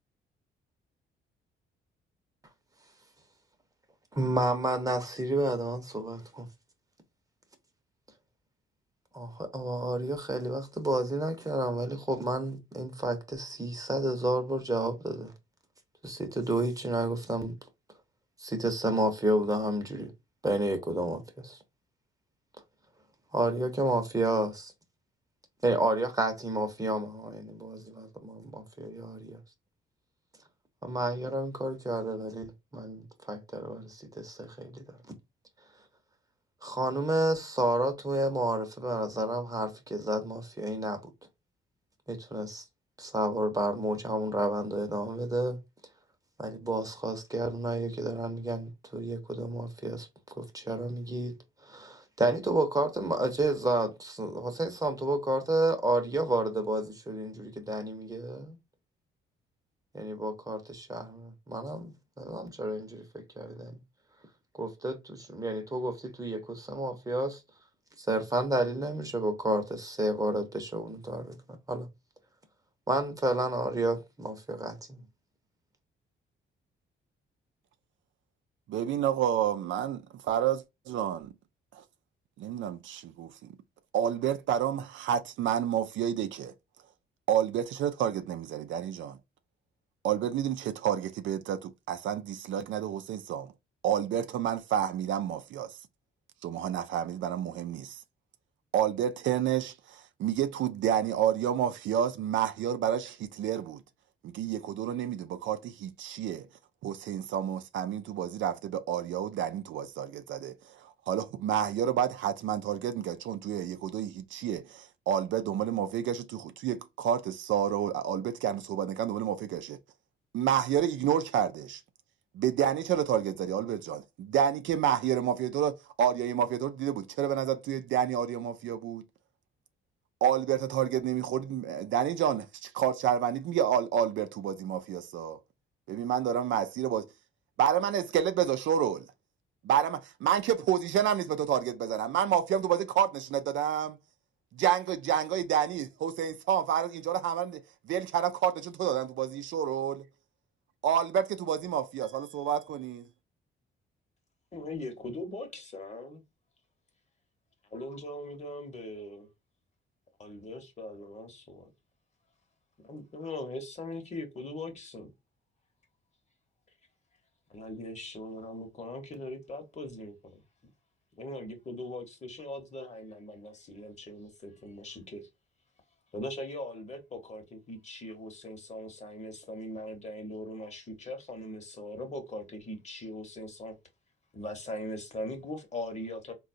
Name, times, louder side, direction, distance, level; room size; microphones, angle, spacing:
voice 1, 4.1-6.5 9.1-15.3 16.0-17.5 18.4-20.1 20.4-21.6 23.3-24.7 25.6-29.4 30.8-35.0 36.6-41.0 42.1-42.6 43.0-45.6 46.4-50.1 50.4-51.3 51.6-58.6 59.9-63.8 64.6-67.4 68.0-71.9 72.9-75.0, right 1 dB, 15° right, 0.8 m, -31 dB
voice 2, 78.7-81.3 82.4-83.3 83.9-86.5 87.3-89.2 90.0-93.5 93.8-95.8 96.4-98.0 98.7-103.8 104.2-106.5 106.8-110.5 111.1-119.8 120.3-121.8 122.3-129.0 130.2-135.4 135.9-137.1 137.6-139.1 139.6-144.0 144.5-147.6 147.9-150.0 150.8-153.0, right 9 dB, 75° right, 0.5 m, -29 dB
voice 3, 154.5-156.2 157.7-159.3 160.2-161.7 162.8-165.1 167.5-170.4 171.2-175.3 176.1-183.7 184.3-186.3, left 1 dB, 35° left, 1.0 m, -40 dB
3.7 x 2.3 x 2.5 m
cardioid pair, 90°, 20 cm